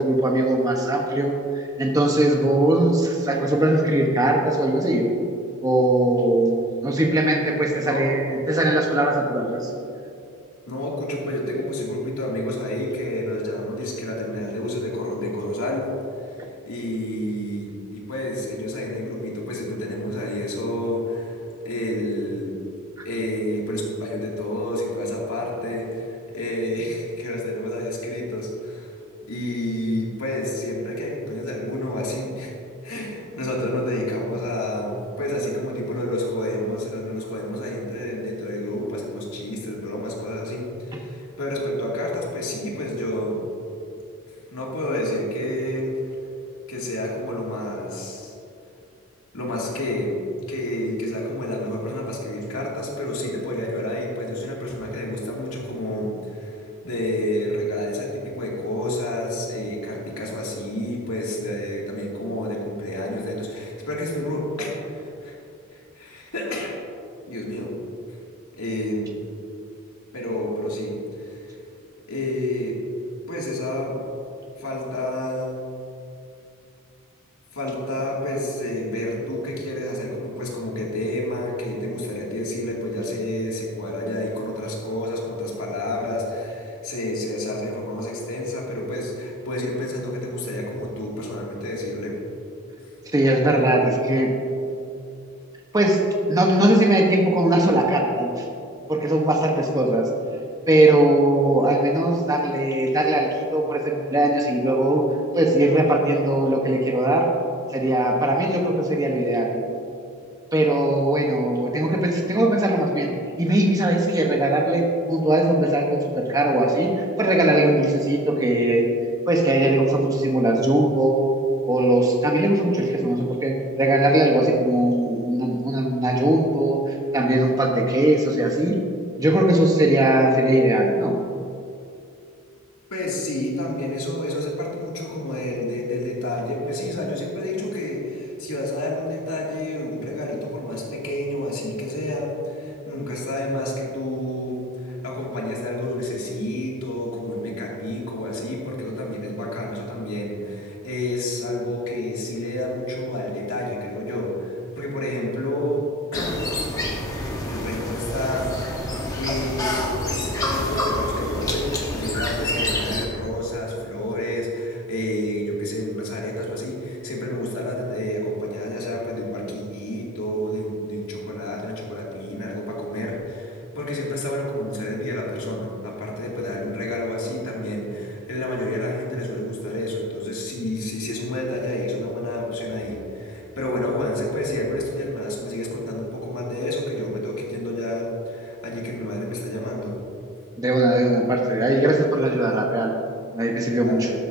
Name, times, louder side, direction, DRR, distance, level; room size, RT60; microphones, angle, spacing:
voice 1, 0.0-5.1 5.6-9.7 23.0-23.1 93.1-94.4 95.7-98.4 98.9-100.0 100.7-105.0 105.3-107.3 107.7-109.6 110.5-113.1 113.4-118.9 119.3-121.3 121.7-128.8 129.2-131.2 190.6-192.9 193.3-194.1, right 1 dB, 15° right, 0 dB, 1.0 m, -20 dB
voice 2, 10.7-15.9 16.2-16.4 16.6-21.4 21.6-22.6 23.0-28.9 29.3-32.5 32.8-43.4 44.5-45.9 46.7-48.3 49.3-50.2 50.5-65.4 65.7-66.8 67.3-67.7 68.6-69.1 70.1-71.5 72.1-72.8 73.3-73.9 74.6-75.6 77.5-92.2 132.9-155.8 156.1-156.5 157.4-158.5 159.1-190.0 193.8-194.1, left 1 dB, 75° left, -3 dB, 2.4 m, -29 dB
sound 1, 156.1-163.1, left 1 dB, 15° left, 1.1 m, -27 dB
12.5 x 12.0 x 2.7 m, 2.6 s
head